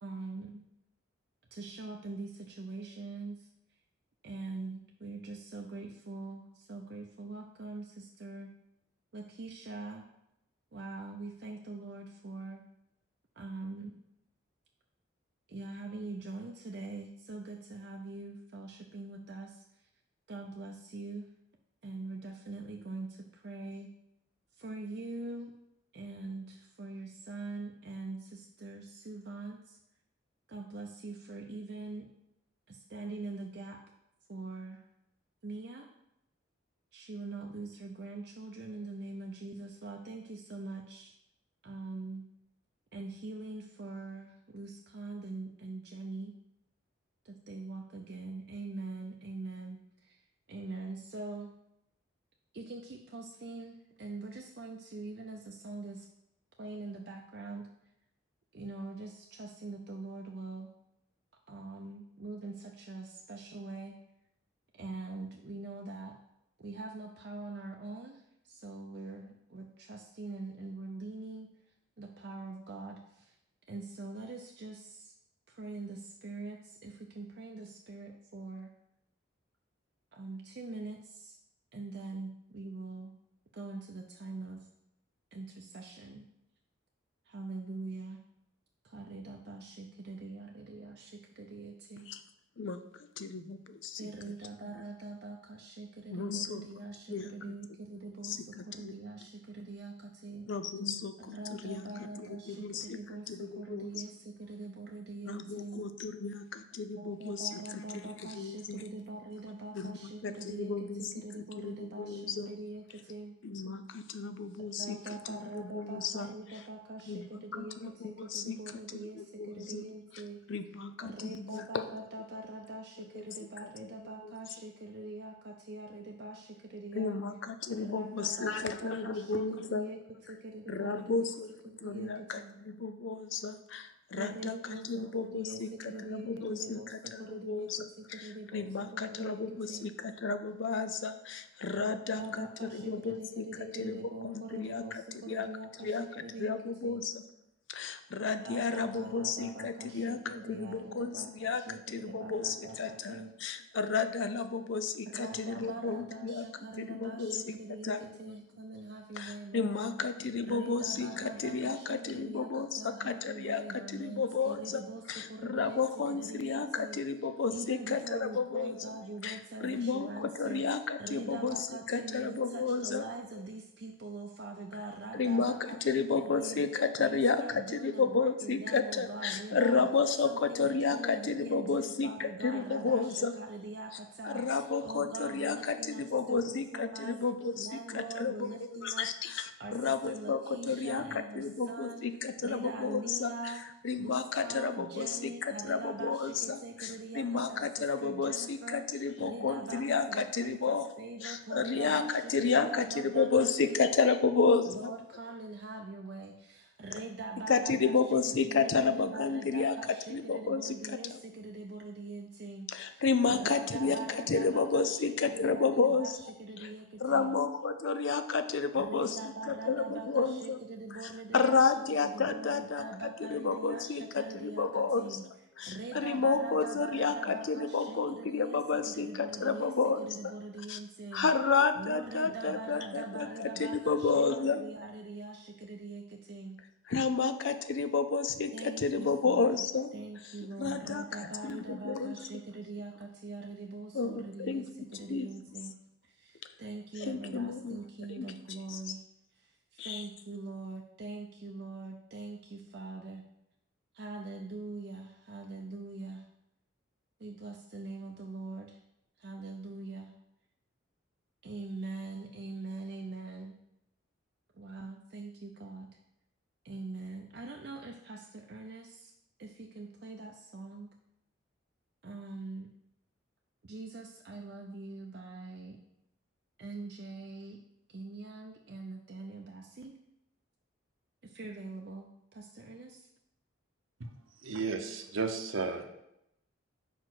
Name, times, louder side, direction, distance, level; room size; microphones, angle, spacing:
voice 1, 0.0-0.6 1.5-3.5 4.2-8.5 9.1-10.1 10.7-12.6 13.4-14.0 15.5-19.9 20.3-21.3 21.8-23.9 24.5-25.5 25.9-29.8 30.5-32.1 32.7-33.8 34.3-34.8 35.4-35.9 36.9-41.1 41.6-42.2 42.9-46.3 47.2-50.2 50.5-51.5 52.5-56.1 56.6-57.7 58.5-60.7 61.5-63.9 64.7-66.2 66.6-71.5 72.0-73.4 73.7-75.1 75.5-78.7 80.1-81.4 81.7-83.1 83.5-84.7 85.3-86.3 87.3-88.2 88.8-92.1 94.0-100.5 101.2-105.8 106.9-113.3 114.6-120.5 121.0-127.2 127.7-130.0 130.3-131.4 131.6-132.6 134.2-137.7 138.0-138.7 138.9-139.9 141.8-141.9 142.2-146.5 146.8-147.0 148.4-153.3 155.1-159.9 160.4-167.0 167.5-170.6 171.0-176.6 177.0-179.9 180.2-187.2 187.5-189.1 189.6-192.1 192.4-193.6 193.9-203.8 204.6-217.4 218.7-221.7 222.0-225.2 225.7-231.3 231.7-236.6 238.5-239.7 239.9-245.7 246.0-249.0 249.3-253.2 253.9-256.3 257.2-258.8 259.2-260.1 261.4-263.6 264.5-265.9 266.6-269.1 269.4-270.9 272.0-272.7 273.6-275.8 276.6-277.6 277.9-279.9 281.2-283.1, right 3 dB, 55° right, 0.5 m, -43 dB
voice 2, 93.2-94.1 96.1-97.5 98.2-98.9 100.5-104.0 105.2-108.9 109.7-112.5 113.4-115.0 115.3-116.3 117.1-119.9 120.5-121.8 123.1-123.2 124.2-124.3 126.9-129.9 130.7-131.5 131.8-145.5 145.8-146.1 146.4-147.2 147.7-156.5 156.8-158.0 159.2-164.8 165.1-168.8 169.2-173.1 175.1-183.3 184.2-193.5 193.8-200.9 201.2-204.9 207.5-209.7 210.1-211.2 212.7-216.2 216.6-216.7 217.0-219.2 219.5-220.6 220.9-225.2 225.6-230.3 230.7-230.8 231.1-234.7 236.9-239.9 240.6-242.1 243.9-244.7 245.1-245.3 247.0-247.8 248.1-248.3 248.7-248.8 249.8-250.0, left 5 dB, 70° left, 0.5 m, -32 dB
voice 3, 284.4-285.9, right 4 dB, 85° right, 0.8 m, -34 dB
5.0 x 4.6 x 6.0 m
head